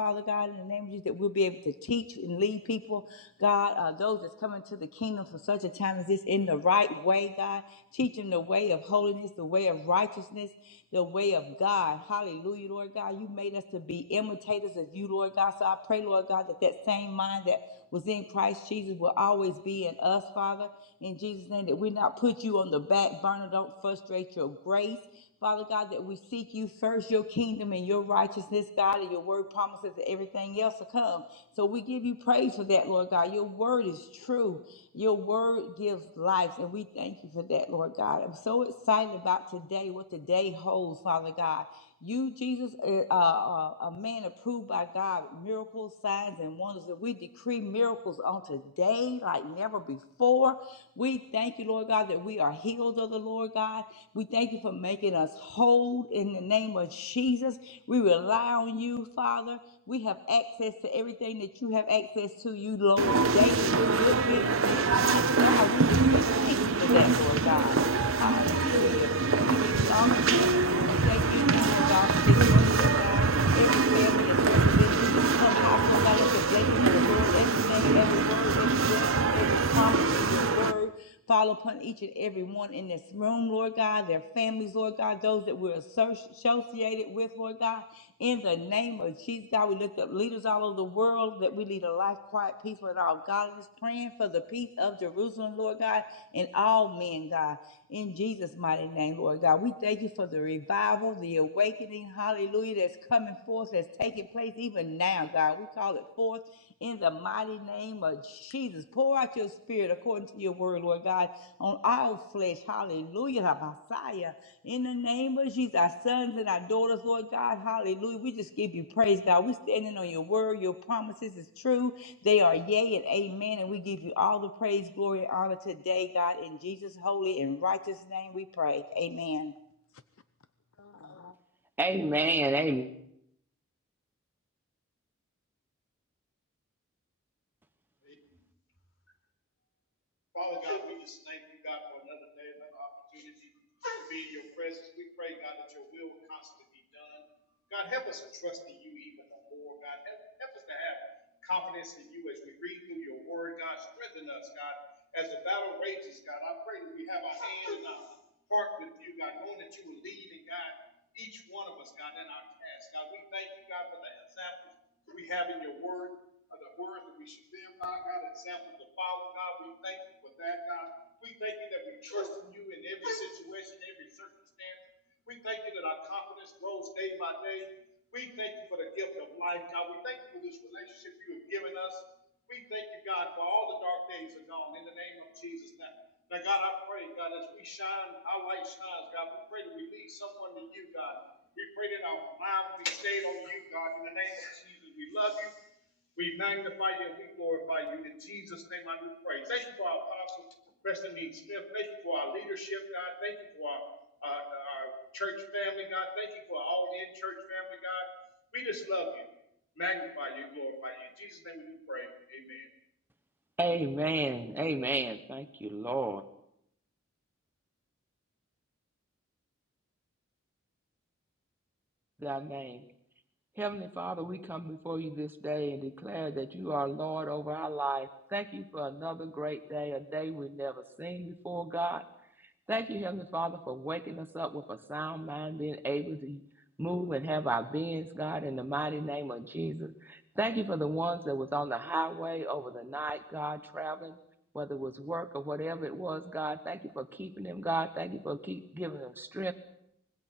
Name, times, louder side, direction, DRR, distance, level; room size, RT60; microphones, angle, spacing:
voice 1, 0.0-17.6 17.9-20.7 21.0-59.6 59.9-73.3 73.5-129.5 130.8-131.2, left 5 dB, 85° left, 12 dB, 0.7 m, -29 dB
sound 1, 63.0-80.7, right 4 dB, 70° right, 1.0 m, -24 dB
voice 2, 131.8-132.9 213.6-216.2 222.2-222.8 223.6-232.1 232.7-236.4 236.8-244.2 244.5-249.5, right 1 dB, 10° right, 8 dB, 1.0 m, -34 dB
voice 3, 140.3-143.3 143.8-146.4 146.9-147.2 147.7-149.1 149.5-151.0 151.4-154.7 155.1-158.0 158.5-160.7 161.1-164.5 165.1-166.1 166.6-168.6 169.0-170.0 170.4-170.9 171.2-173.9 174.2-174.3 174.6-174.8 175.3-177.7 178.1-182.0 182.5-185.9 186.3-191.2 191.6-195.5 196.2-200.4 200.8-203.8 204.2-208.1 208.5-209.2 209.8-212.7, left 1 dB, 65° left, 7 dB, 4.4 m, -37 dB
25.0 x 21.5 x 5.9 m, 0.74 s
head